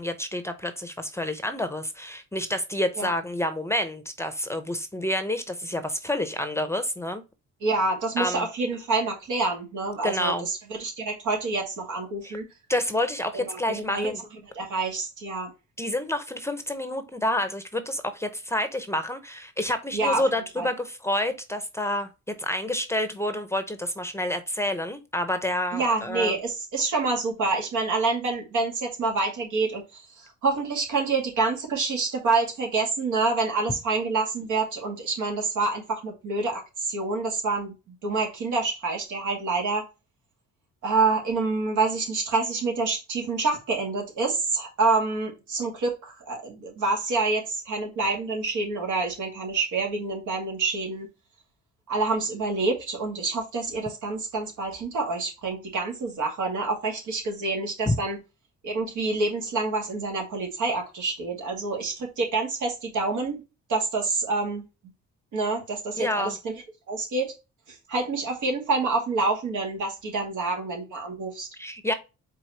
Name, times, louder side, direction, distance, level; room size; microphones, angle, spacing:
voice 1, 0.0-7.2 8.2-8.5 10.0-10.5 12.2-12.4 12.7-14.2 15.8-26.4 57.9-58.0 66.0-66.4 71.6-71.9, left 1 dB, 10° left, 0.7 m, -28 dB
voice 2, 7.6-12.4 13.3-14.1 14.5-15.5 19.9-20.2 20.6-20.7 25.7-39.8 40.8-51.1 51.9-58.2 58.6-63.4 63.7-64.6 65.3-66.5 66.9-67.3 67.7-71.5, right 3 dB, 80° right, 2.2 m, -27 dB
4.7 x 3.9 x 2.8 m
cardioid pair, 90°, 30 cm